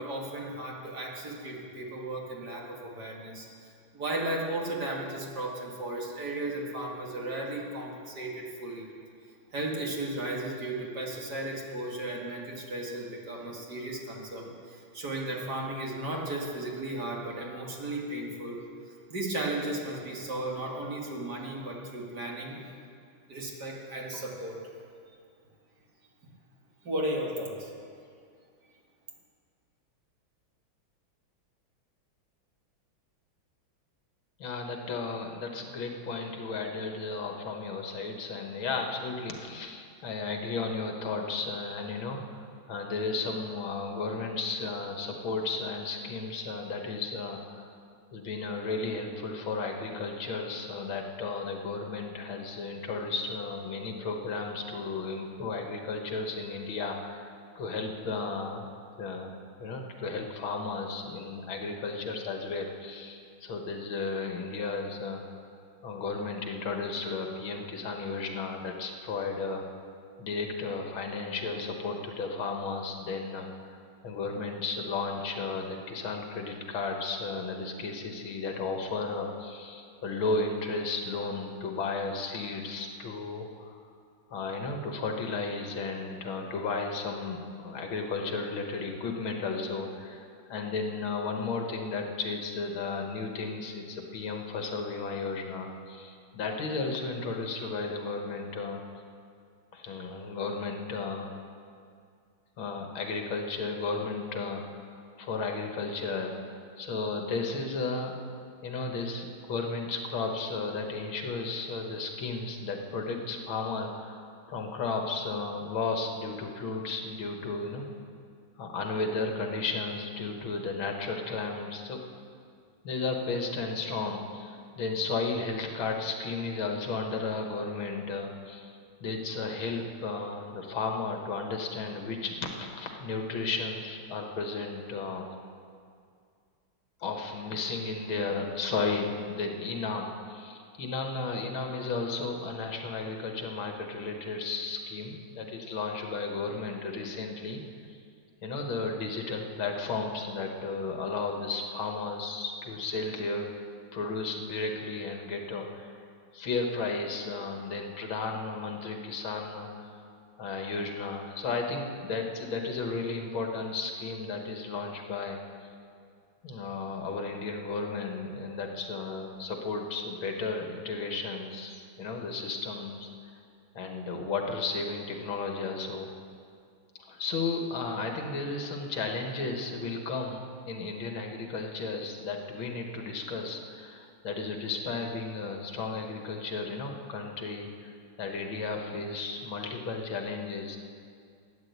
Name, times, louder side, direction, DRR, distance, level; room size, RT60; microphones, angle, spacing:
voice 1, 0.0-3.5 3.9-8.9 9.5-18.6 19.1-22.6 23.3-24.6 26.8-27.7, right 1 dB, 50° right, -1 dB, 2.5 m, -35 dB
voice 2, 34.4-47.7 48.1-58.7 59.0-65.2 65.8-69.6 70.2-73.8 74.0-83.8 84.3-98.8 99.7-101.3 102.6-108.2 108.6-117.9 118.6-122.0 122.8-135.4 137.0-147.6 147.9-148.0 148.4-153.5 153.9-156.0 156.3-160.1 160.4-165.4 166.4-173.1 173.8-176.1 177.0-190.8, left 4 dB, 75° left, 3 dB, 2.1 m, -34 dB
13.5 x 9.6 x 8.1 m, 2.2 s
omnidirectional pair, 2.2 m